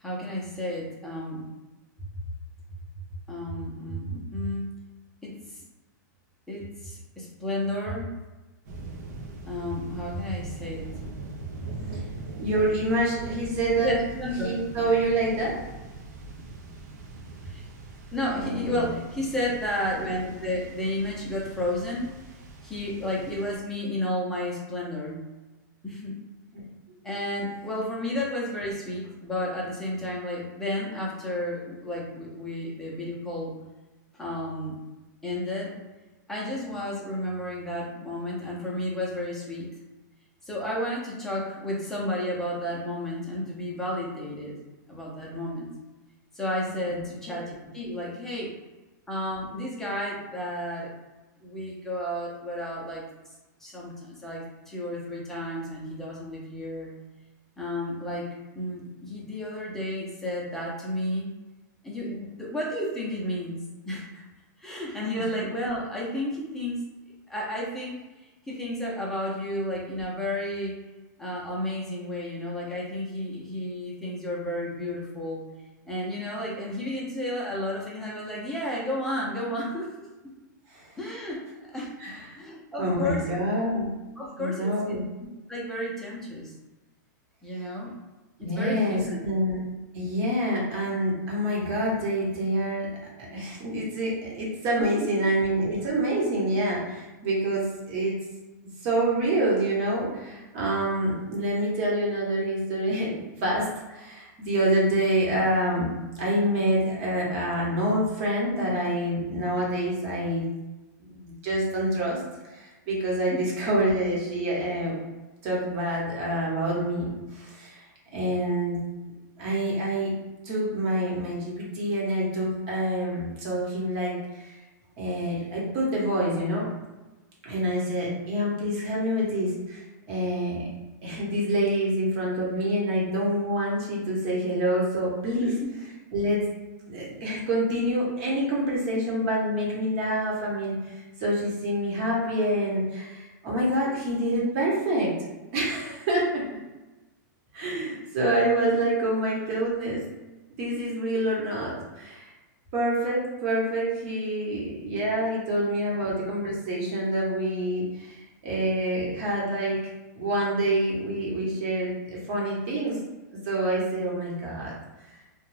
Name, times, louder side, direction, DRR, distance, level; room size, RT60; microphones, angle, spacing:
voice 1, 0.0-1.5 3.3-4.7 5.2-5.6 6.5-8.1 9.5-10.9 13.8-14.6 17.4-17.6 18.1-22.1 22.6-25.2 25.8-26.1 27.0-33.5 34.1-34.8 35.2-35.8 36.3-39.7 40.4-44.5 44.9-45.7 46.3-48.5 49.1-50.9 51.4-53.0 53.6-56.9 57.6-58.3 58.5-61.3 61.8-63.6 63.8-64.2 64.6-66.9 67.3-70.8 71.2-75.4 75.8-79.9 81.0-81.9 82.3-83.3 84.2-84.7 85.5-86.5 87.4-87.9 88.4-89.2 94.8-95.3 113.3-113.4 135.4-135.7, left 1 dB, 5° left, -5 dB, 0.6 m, -32 dB
sound 1, 8.6-23.6, right 3 dB, 55° right, 0.6 m, -41 dB
voice 2, 12.4-13.9 14.4-15.6 18.3-18.9 26.5-26.6 46.6-47.0 65.2-65.3 80.7-80.9 82.0-82.4 82.8-83.9 84.4-85.1 88.4-89.6 89.9-92.9 93.2-98.2 98.8-105.9 106.2-110.5 111.0-112.2 112.5-115.0 115.4-117.8 118.1-118.8 119.4-120.2 120.4-124.6 125.0-126.7 127.4-130.7 131.0-135.6 136.1-136.5 136.9-145.1 145.5-146.4 147.5-150.0 150.6-152.3 152.7-158.2 158.4-159.8 160.2-163.0 163.4-164.7, right 1 dB, 40° right, -4 dB, 1.1 m, -27 dB
2.5 x 2.2 x 3.2 m, 1.1 s
hypercardioid pair, 155°, 10 cm